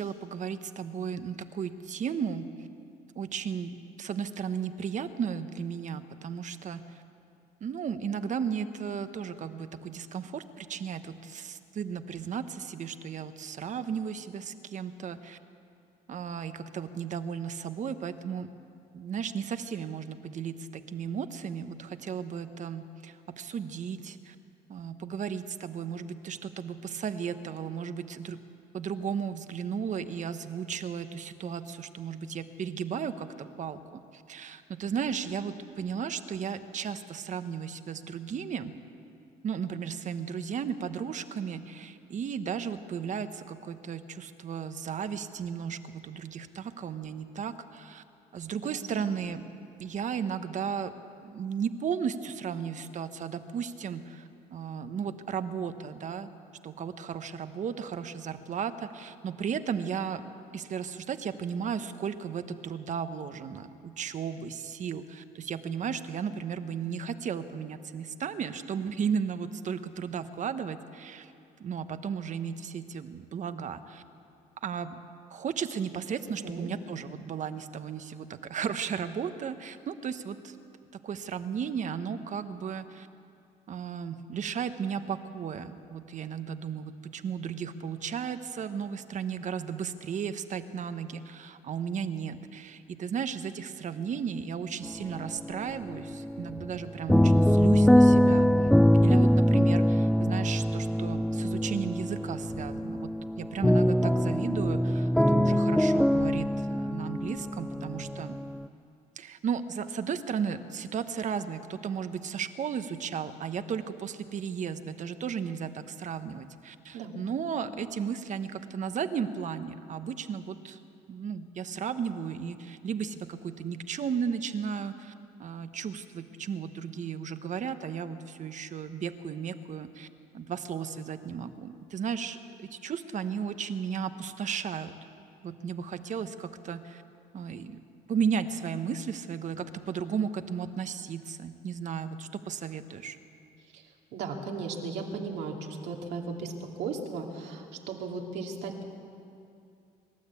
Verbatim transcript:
Хотела поговорить с тобой на такую тему, очень, с одной стороны, неприятную для меня, потому что, ну, иногда мне это тоже как бы такой дискомфорт причиняет. Вот стыдно признаться себе, что я вот сравниваю себя с кем-то а, и как-то вот недовольна собой, поэтому, знаешь, не со всеми можно поделиться такими эмоциями. Вот хотела бы это обсудить, а, поговорить с тобой. Может быть, ты что-то бы посоветовала, может быть, дру- по-другому взглянула и озвучила эту ситуацию, что, может быть, я перегибаю как-то палку. Но ты знаешь, я вот поняла, что я часто сравниваю себя с другими, ну, например, со своими друзьями, подружками, и даже вот появляется какое-то чувство зависти немножко, вот у других так, а у меня не так. А с другой стороны, я иногда не полностью сравниваю ситуацию, а, допустим, а, ну вот работа, да, что у кого-то хорошая работа, хорошая зарплата, но при этом я, если рассуждать, я понимаю, сколько в это труда вложено, учебы, сил. То есть я понимаю, что я, например, бы не хотела поменяться местами, чтобы именно вот столько труда вкладывать, ну а потом уже иметь все эти блага. А хочется непосредственно, чтобы у меня тоже вот была ни с того ни с сего такая хорошая работа. Ну, то есть вот такое сравнение, оно как бы э, лишает меня покоя. Вот я иногда думаю, вот почему у других получается в новой стране гораздо быстрее встать на ноги, а у меня нет. И ты знаешь, из этих сравнений я очень сильно расстраиваюсь, иногда даже прям очень злюсь на себя. Или вот, например, ты знаешь, то, что с изучением языка связано. Вот я прям иногда так завидую, кто уже хорошо говорит на английском, потому что, ну, за- с одной стороны, ситуации разные. Кто-то, может быть, со школы изучал, а я только после переезда. Это же тоже нельзя так сравнивать. Да. Но эти мысли, они как-то на заднем плане, а обычно вот, ну, я сравниваю и либо себя какой-то никчемный начинаю а, чувствовать, почему вот другие уже говорят, а я вот все еще бекаю, мекаю, два слова связать не могу. Ты знаешь, эти чувства, они очень меня опустошают. Вот мне бы хотелось как-то а, и поменять свои мысли в своей голове, как-то по-другому к этому относиться. Не знаю, вот что посоветуешь? Да, конечно, я понимаю чувство твоего беспокойства, чтобы вот перестать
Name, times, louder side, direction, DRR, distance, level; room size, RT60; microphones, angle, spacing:
voice 1, 0.0-2.5 3.2-7.0 7.6-15.4 16.1-18.5 18.9-24.3 24.7-28.4 28.7-38.8 39.4-48.0 48.3-49.4 49.8-50.9 51.2-54.2 54.5-56.3 56.6-60.2 60.5-71.3 71.6-74.0 74.6-75.0 75.3-80.6 81.0-83.1 83.7-98.5 99.0-108.4 109.2-120.8 121.1-125.1 125.4-130.1 130.3-134.9 135.4-137.0 137.3-137.8 138.1-143.2, right 7 dB, 45° right, 10 dB, 1.1 m, -35 dB
sound 1, 94.8-95.6 95.9-108.6, equal, ahead, 0.4 m, -24 dB
voice 2, 144.1-148.8, right 4 dB, 85° right, 1 dB, 2.4 m, -36 dB
25.5 x 12.5 x 8.4 m, 2.6 s
cardioid pair, 110°, 17 cm